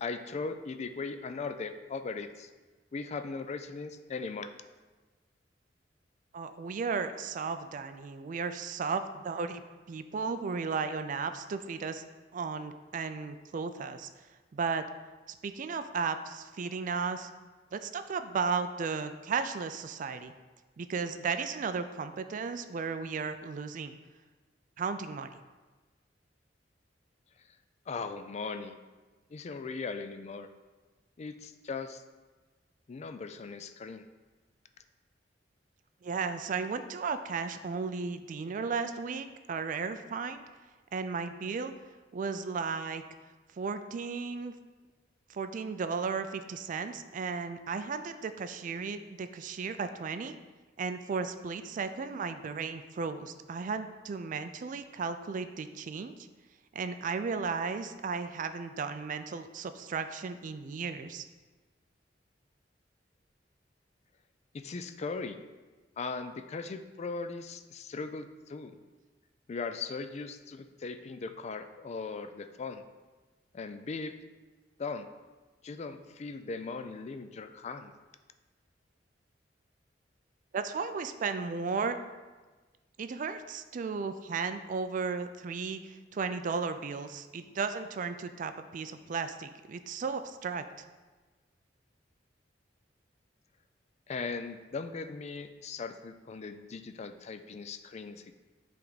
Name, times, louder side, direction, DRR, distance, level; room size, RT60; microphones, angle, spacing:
voice 1, 0.0-2.5 2.9-4.5 27.9-28.8 29.3-30.5 31.2-32.0 32.9-34.0 64.5-65.4 66.0-68.8 69.5-72.8 73.5-74.1 74.8-75.1 75.6-77.9 94.1-98.3, left 4 dB, 40° left, 9 dB, 0.4 m, -38 dB
voice 2, 6.3-9.6 9.9-12.0 12.3-14.1 14.5-14.8 15.4-17.3 17.7-20.3 20.8-23.9 24.8-25.4 36.0-40.4 40.9-41.7 42.1-43.0 43.6-44.5 45.3-50.3 50.8-56.1 56.7-61.2 80.5-82.0 83.0-90.7, right 5 dB, 45° right, 9 dB, 0.3 m, -35 dB
8.5 x 3.4 x 4.0 m, 1.3 s
head